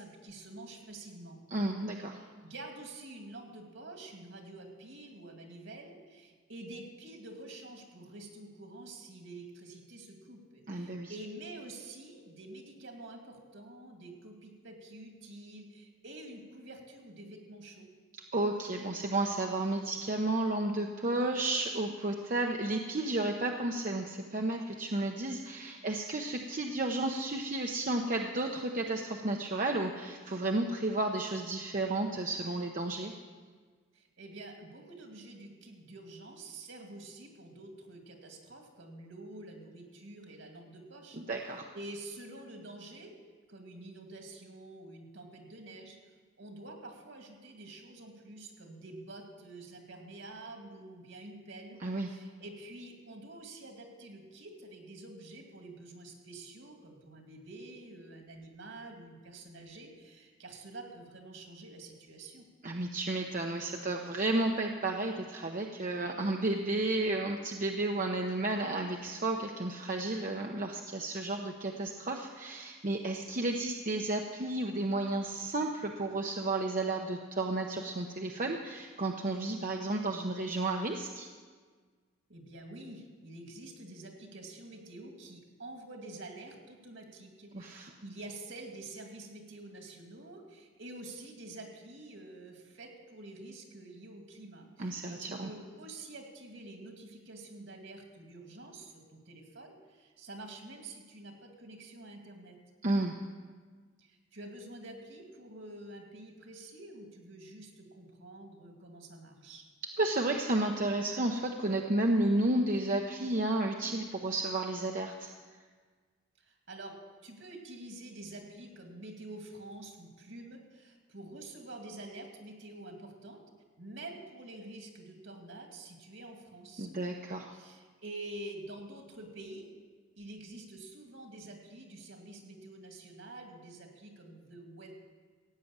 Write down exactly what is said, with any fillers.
qui se mange facilement. Mmh, d'accord. Garde aussi une lampe de poche, une radio à pile ou à manivelle et des piles de rechange pour rester au courant si l'électricité se coupe. Ah bah oui. Et mets aussi des médicaments importants, des copies de papier utiles et une couverture ou des vêtements chauds. OK, bon, c'est bon à savoir. Médicaments, lampe de poche, eau potable. Les piles, j'y aurais pas pensé, donc c'est pas mal que tu me le dises. Est-ce que ce kit d'urgence suffit aussi en cas d'autres catastrophes naturelles ou faut vraiment prévoir des choses différentes selon les dangers? Eh bien, beaucoup d'objets du kit d'urgence servent aussi pour d'autres catastrophes comme l'eau, la nourriture et la lampe de poche. D'accord. Et selon le danger, comme une inondation ou une tempête de neige, on doit parfois ajouter des choses en plus, comme des bottes euh, imperméables ou bien une pelle. Ah oui. Et puis, on doit aussi adapter le kit avec des objets pour les besoins spéciaux, comme pour un bébé, euh, un animal ou une personne âgée, car cela peut vraiment changer la situation. Ah mais tu m'étonnes, oui, ça doit vraiment pas être pareil d'être avec, heu, un bébé, heu, un petit bébé ou un animal avec soi ou quelqu'un de fragile, heu, lorsqu'il y a ce genre de catastrophe. Mais est-ce qu'il existe des applis ou des moyens simples pour recevoir les alertes de tornades sur son téléphone quand on vit, par exemple, dans une région à risque? Eh bien oui, il existe des applications météo qui envoient des alertes automatiques. Ouf. Il y a celles des services météo nationaux et aussi des applis euh, faites pour les risques liés au climat. Mmh, c'est Et tu rassurant. peux aussi activer les notifications d'alerte d'urgence sur ton téléphone. Ça marche même si tu n'as pas de connexion à Internet. Mmh. Tu as besoin d'appli pour euh, un pays précis ou tu veux juste comprendre comment ça marche? Ouais, c'est vrai que ça m'intéresserait en soi de connaître même le nom des applis, hein, utiles pour recevoir les alertes. Alors, tu peux utiliser des applis comme Météo France ou Plume pour recevoir des alertes météo importantes, même pour les risques de tornades situés en France. D'accord. Et dans d'autres pays, il existe souvent des applis du service météo national ou des applis comme The Weather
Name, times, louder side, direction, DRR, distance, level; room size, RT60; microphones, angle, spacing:
voice 1, 0.0-1.4 1.9-17.9 33.9-41.2 41.5-43.1 43.5-46.0 46.4-51.8 52.1-62.5 82.3-102.6 104.0-109.6 116.4-117.0 117.2-123.4 123.8-127.0 127.5-129.7 130.2-134.9, right 2 dB, 65° right, 2 dB, 2.4 m, -48 dB
voice 2, 1.5-2.2 10.7-11.1 18.3-33.1 41.1-41.7 51.8-52.1 62.6-81.3 87.5-87.9 94.8-95.5 102.8-103.2 109.8-115.3 126.8-127.6, right 2 dB, 40° right, 2 dB, 0.8 m, -32 dB
16.0 x 9.2 x 7.3 m, 1.5 s
head